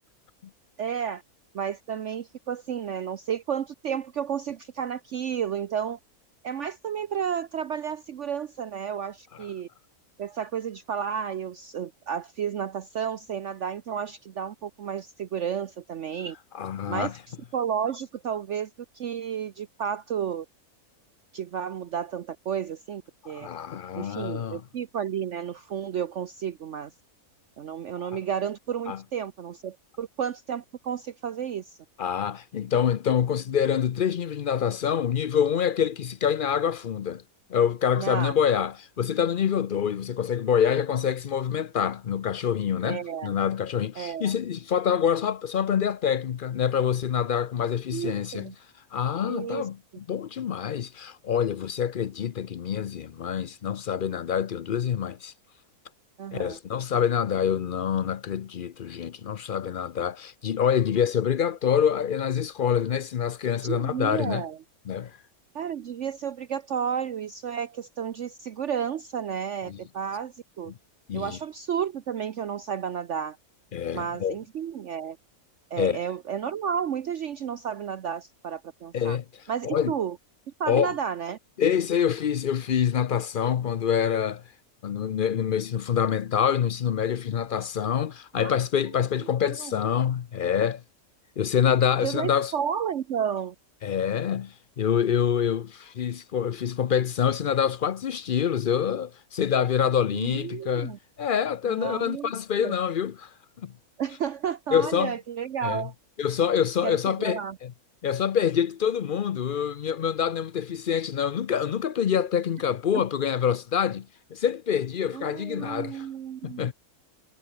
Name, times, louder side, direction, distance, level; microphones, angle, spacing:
voice 1, 0.8-1.2 1.5-6.0 6.4-9.7 10.2-16.4 16.9-20.5 21.3-23.5 23.9-26.9 27.6-31.8 38.0-38.4 42.8-43.3 44.0-44.4 47.9-48.5 49.2-49.7 56.2-56.6 63.6-64.6 65.5-70.7 71.1-73.4 73.9-75.2 75.7-79.2 79.5-80.2 80.6-81.4 88.3-88.5 89.4-89.7 92.0-93.5 100.1-101.0 101.7-102.3 102.6-102.7 104.0-105.9 106.8-107.6 112.9-113.0 115.1-116.7, right 8 dB, 55° right, 1.1 m, -32 dB
voice 2, 16.5-17.1 23.3-24.6 28.9-29.0 32.0-37.2 37.5-48.5 48.9-55.3 56.3-64.4 64.9-65.2 69.7-69.8 71.1-71.4 73.7-74.4 75.8-76.0 78.9-79.2 79.7-79.9 80.7-80.9 81.6-84.4 84.8-90.8 91.4-92.5 93.8-103.3 103.6-103.7 104.7-105.1 105.6-105.8 106.2-107.7 108.0-114.1 114.3-116.1 116.4-116.7, left 8 dB, 60° left, 0.5 m, -26 dB
omnidirectional pair, 1.6 m